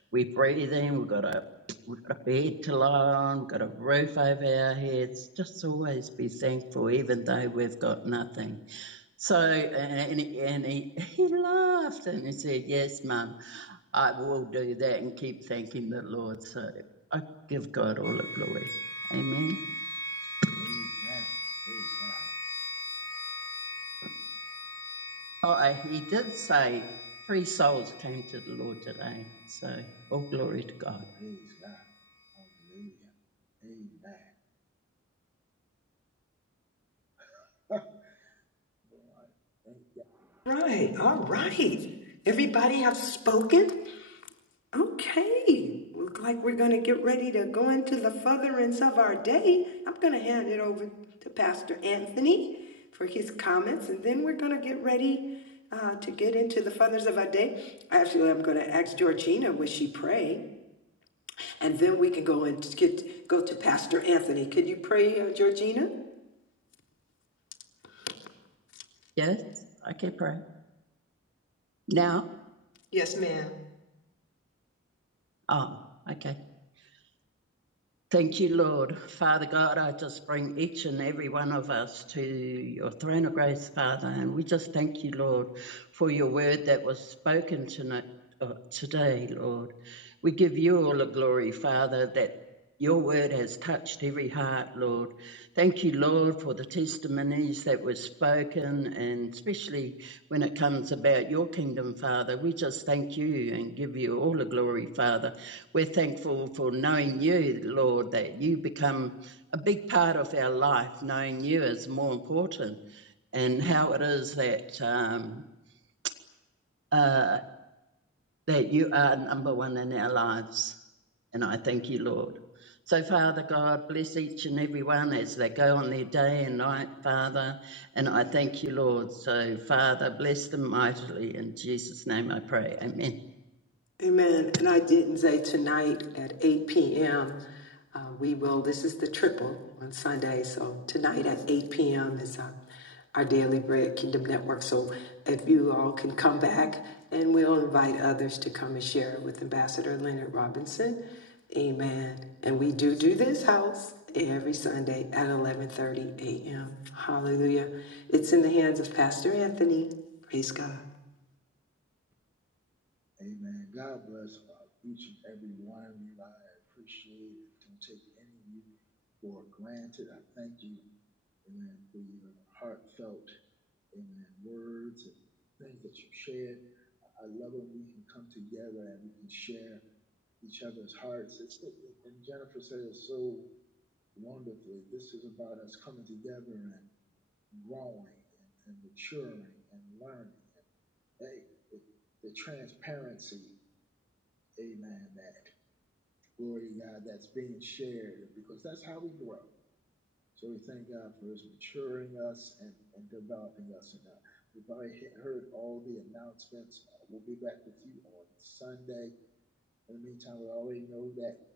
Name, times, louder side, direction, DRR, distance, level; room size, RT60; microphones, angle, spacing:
voice 1, 0.0-1.4 1.9-16.7 17.1-17.2 17.5-18.7 19.1-19.6 20.4-20.5 25.4-26.9 27.3-31.0 69.2-69.4 69.8-70.4 71.9-72.3 75.5-75.8 76.1-76.4 78.1-88.0 88.4-92.3 92.8-112.8 113.3-115.4 116.9-117.4 118.5-120.7 121.3-122.3 122.9-133.1, right 3 dB, 65° right, 8 dB, 1.8 m, -28 dB
sound 1, 18.0-31.8, left 1 dB, 15° left, 2.0 m, -39 dB
voice 2, 20.6-21.3 21.7-22.3 31.2-31.8 32.6-33.0 33.6-34.3 37.2-37.9 38.9-39.3 39.7-40.0 163.2-167.4 167.7-168.6 169.2-170.8 171.5-173.4 173.9-175.1 175.6-176.6 177.2-179.8 180.4-183.5 184.2-186.8 187.5-188.1 188.7-190.3 191.2-191.4 191.7-191.8 192.2-193.5 194.6-195.3 196.4-199.4 200.4-206.8 207.1-207.6 207.8-209.1 209.9-211.4, right 1 dB, 10° right, 6 dB, 2.0 m, -46 dB
voice 3, 40.4-41.8 42.2-44.1 44.7-49.6 49.9-50.9 51.4-52.5 53.0-55.2 55.7-60.4 61.4-63.0 63.3-65.9 68.0-68.1 72.9-73.6 134.0-137.4 137.9-151.0 151.5-159.9 160.3-160.8, left 2 dB, 70° left, 3 dB, 3.5 m, -27 dB
27.0 x 24.0 x 8.8 m, 0.94 s
head